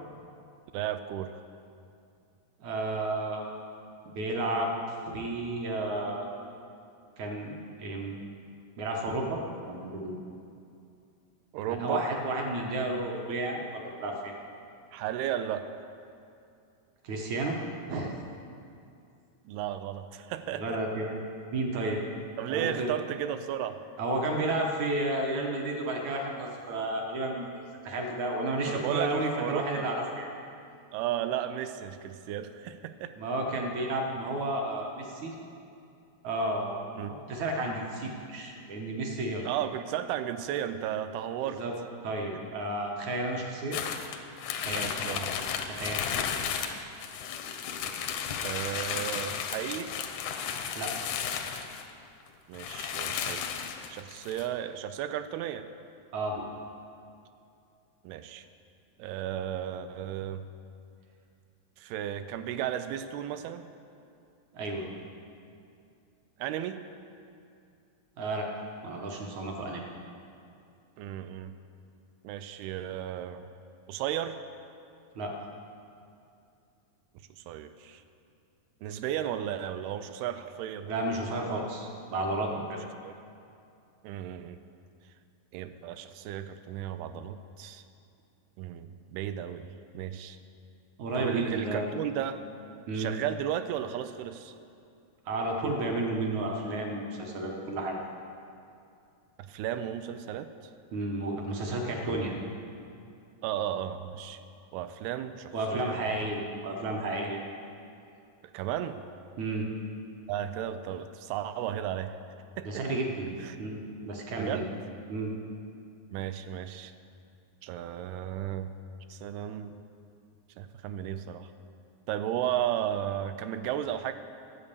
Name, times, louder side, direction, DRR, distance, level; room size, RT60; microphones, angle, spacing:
voice 1, 0.7-1.4 11.5-12.1 14.9-15.7 19.5-20.8 22.4-23.8 28.7-29.9 30.9-33.2 37.0-37.1 39.4-41.6 44.7-45.3 48.4-50.0 52.5-53.5 53.9-55.7 58.0-58.5 59.0-60.5 61.8-63.7 66.4-66.8 71.0-71.5 72.2-73.5 73.9-74.4 77.4-78.0 78.8-80.9 83.0-83.2 84.0-84.6 85.5-87.8 88.6-90.4 91.1-92.4 92.9-94.5 99.4-100.5 103.4-104.4 104.7-106.3 108.4-109.0 110.3-112.2 112.6-112.9 113.4-113.6 114.4-114.7 116.1-116.9 117.6-118.7 119.1-119.8 120.6-121.5 122.1-124.1, right 11 dB, 85° right, 10 dB, 2.4 m, -34 dB
voice 2, 2.6-3.5 4.0-4.7 5.1-6.3 7.2-8.1 8.8-9.4 9.7-10.2 11.7-14.3 17.0-18.1 20.6-21.2 21.5-22.0 22.5-22.9 24.0-30.3 33.2-35.3 36.2-36.8 37.3-39.5 41.6-41.7 42.0-43.8 44.6-44.9 45.7-46.0 50.8-50.9 56.1-56.4 64.5-64.9 68.2-68.5 68.8-69.8 75.2-75.3 80.9-82.8 91.0-91.9 92.9-93.1 95.3-98.0 100.9-102.3 105.5-107.4 109.4-109.7 112.7-113.3 113.6-114.6 115.1-115.3, right 2 dB, 65° right, 1 dB, 1.9 m, -32 dB
sound 1, 43.7-51.9 52.3-52.4 52.5-54.5, left 7 dB, 85° left, 1.7 m, -34 dB
11.0 x 8.2 x 6.7 m, 2.5 s
omnidirectional pair, 4.4 m